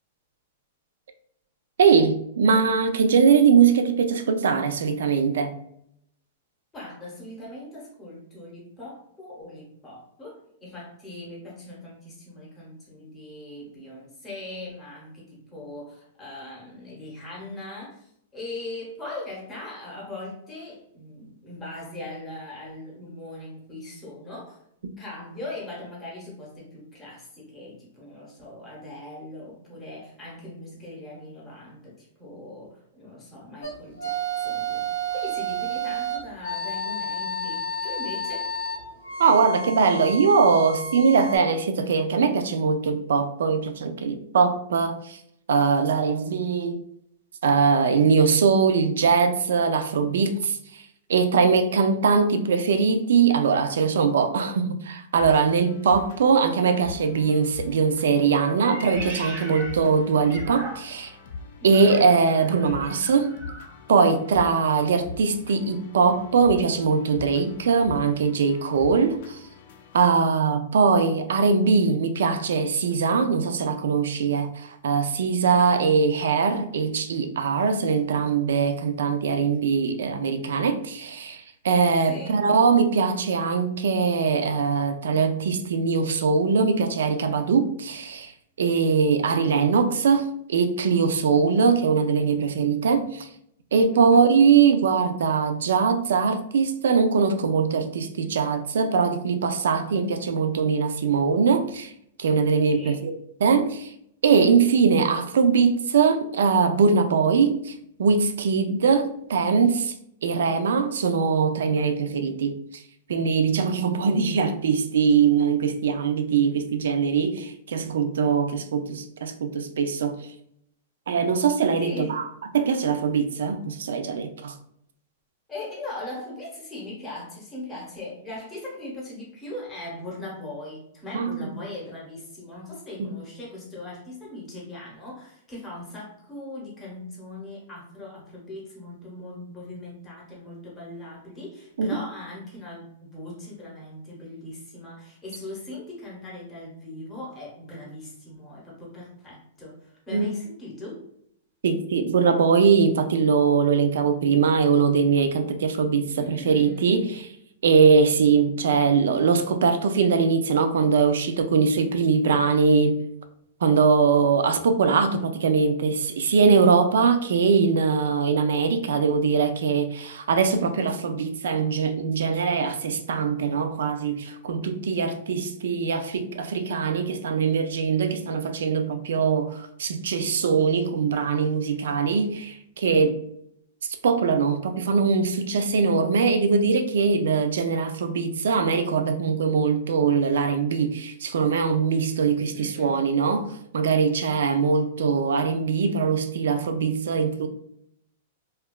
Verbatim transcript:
Ehi, ma che genere di musica ti piace ascoltare solitamente? Guarda, solitamente ascolto l'hip hop o l'hip hop, infatti mi piacciono tantissimo le canzoni di Beyoncé, ma anche tipo ehm, Rihanna. E poi in realtà a a volte, mh, in base al- all'umore in cui sono, cambio e vado magari su cose più classiche, tipo, non lo so, Adele, oppure anche musiche degli anni novanta, tipo, non lo so, Michael Jackson. Quindi sì, dipende tanto da- dai momenti. Tu invece? Ah, guarda che bello, io simile a te, nel senso che anche a me piace molto il pop, mi piace anche l'hip hop, eh, l'R and B, eh, il neo soul, il jazz, l'afrobeats e tra i miei cantanti preferiti, allora ce ne sono un po'. Allora, nel pop anche a me piace Beyoncé, Beyoncé e Rihanna, però mi piace anche molto Dua Lipa e eh, Bruno Mars. Poi tra gli artisti hip hop mi piace molto Drake, ma anche J. Cole. Ah, poi R and B mi piace Sisa, non so se la conosci, eh. Eh, Sisa e Her, H E R, sono entrambe cantanti R and B eh, americane. Eh, Sì. Però mi piace anche eh, tra gli artisti neo soul, mi piace Erykah Badu e Ari Lennox e Clio Soul, che è una delle mie preferite. E poi, guarda, jazz artist, non conosco molti artisti jazz, però di quelli passati mi piace molto Nina Simone, che è una delle mie Sì. preferite. E infine Afrobeats, eh, Burna Boy, Wizkid, Tems e Rema sono tra i miei preferiti. Quindi diciamo che ho un po' di artisti in, in questi ambiti, in questi generi che ascolto, che ascolto, che ascolto spesso. Eh, non so se l'hai detto, ma Sì. a te piace l'Afrobeats? Non so se l'hai già detto. Eh, eh, no, l'Afrobeats sì, mi piace, sì, mi piace. L'artista che mi piace di più è Burna Boy. A me Ah, Burna Boy è bravissimo. Non so se lei conosce questo artista nigeriano che fa un sacco di canzoni afro, Afrobeats molto mo- movimentate, molto ballabili, però mhm. ha anche una voce veramente bellissima e se lo senti cantare dal vivo è bravissimo, è proprio perfetto. L'hai mai sentito? Sì, sì, Burna Boy, infatti lo, lo elencavo prima, è uno dei miei cantanti Afrobeats Mm, preferiti e sì, cioè, l'ho l'ho scoperto fin dall'inizio, no? Quando è uscito con i suoi primi brani, quando ha spopolato praticamente, s- sia in Europa che in, eh, in America, devo dire che adesso proprio l'Afrobeats è un, ge- un genere a sé stante, no? Quasi, con tutti gli artisti afri- africani che stanno emergendo e che stanno facendo proprio successoni con brani musicali che spopolano, proprio fanno un successo enorme e devo dire che il genere Afrobeats a me ricorda comunque molto l'R and B, secondo me è un misto di questi mhm. suoni, no? Magari c'è molto R and B, però lo stile Afrobeats include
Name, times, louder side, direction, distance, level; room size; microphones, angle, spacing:
voice 1, 1.8-5.5 39.2-45.2 45.5-46.8 47.4-61.2 61.6-63.4 63.9-69.5 69.9-88.3 88.6-93.3 93.7-101.9 102.2-103.1 103.4-103.9 104.2-109.9 110.2-112.8 113.1-120.2 121.1-122.2 122.5-124.6 131.1-131.5 133.0-133.1 141.8-142.0 150.1-150.3 151.6-157.3 157.6-163.0 163.6-183.2 183.8-197.5, right 5 dB, 85° right, 0.3 m, -21 dB
voice 2, 6.7-24.6 25.0-38.5 61.6-61.9 82.1-82.4 93.9-94.3 102.7-103.0 121.8-122.2 125.5-151.1 156.2-156.9 192.5-193.0, left 2 dB, 10° left, 0.7 m, -40 dB
sound 1, 33.6-41.4, right 2 dB, 75° left, 0.7 m, -31 dB
sound 2, 55.2-70.1, left 4 dB, 45° left, 0.3 m, -42 dB
Meow, 58.6-61.1 61.7-63.8, right 2 dB, 30° right, 0.5 m, -39 dB
2.7 x 2.2 x 2.2 m
supercardioid pair, 175°, 0 cm